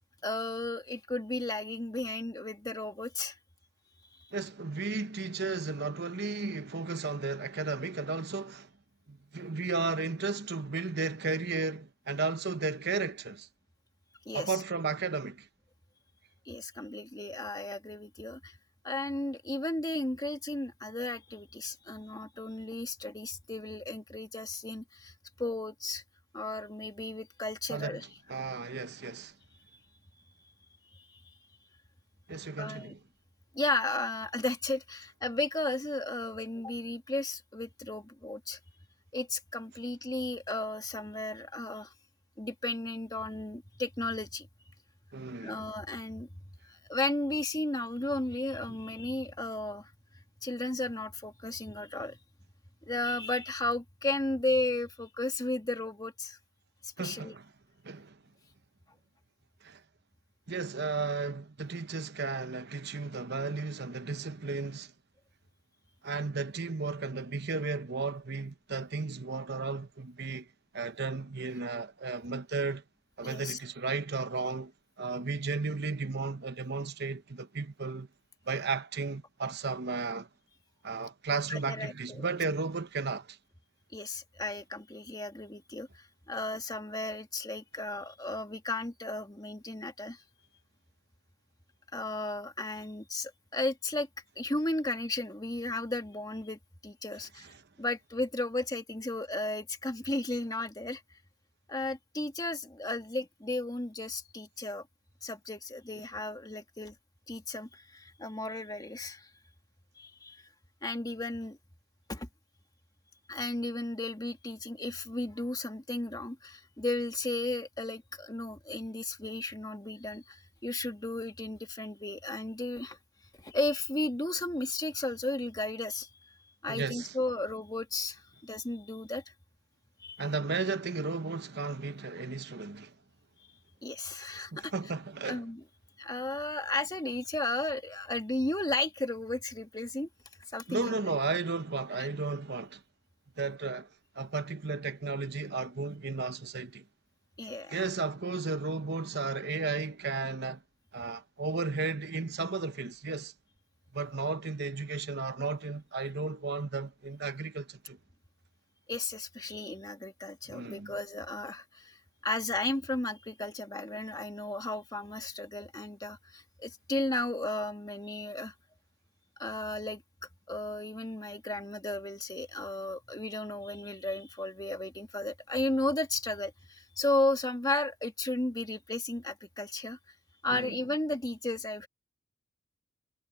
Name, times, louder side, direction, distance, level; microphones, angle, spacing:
voice 1, 0.2-3.4 4.2-4.3 14.2-14.6 16.4-18.6 18.8-26.0 26.3-28.1 30.9-31.3 32.6-32.9 33.5-38.6 39.1-41.9 42.4-44.5 45.4-46.3 46.6-49.9 50.4-52.2 52.9-56.4 56.8-57.3 73.2-73.6 81.5-82.2 83.9-90.2 91.9-94.1 94.3-97.5 97.8-101.0 101.7-104.8 105.2-106.9 107.3-109.3 110.0-110.4 110.8-111.6 112.1-112.3 113.3-123.0 123.4-126.1 126.6-129.2 130.0-130.2 133.8-134.7 135.2-135.6 136.0-140.1 140.5-140.9 142.0-142.1 147.4-147.9 158.9-168.5 169.4-170.0 170.5-180.0 180.4-181.9, left 2 dB, 20° left, 1.6 m, -34 dB
voice 2, 4.3-8.7 9.1-13.5 14.3-15.5 27.7-29.3 32.3-33.0 45.1-45.6 57.0-57.5 57.8-58.2 59.6-59.8 60.5-64.9 66.0-70.5 70.7-72.8 73.2-74.7 75.0-78.1 78.5-80.3 80.8-83.4 97.4-97.6 126.7-127.1 130.2-132.9 134.5-135.4 140.7-142.8 143.4-143.9 144.1-146.8 147.7-150.6 150.9-153.3 153.9-158.0 160.5-160.9 180.5-180.7, right 4 dB, 50° right, 0.9 m, -34 dB
head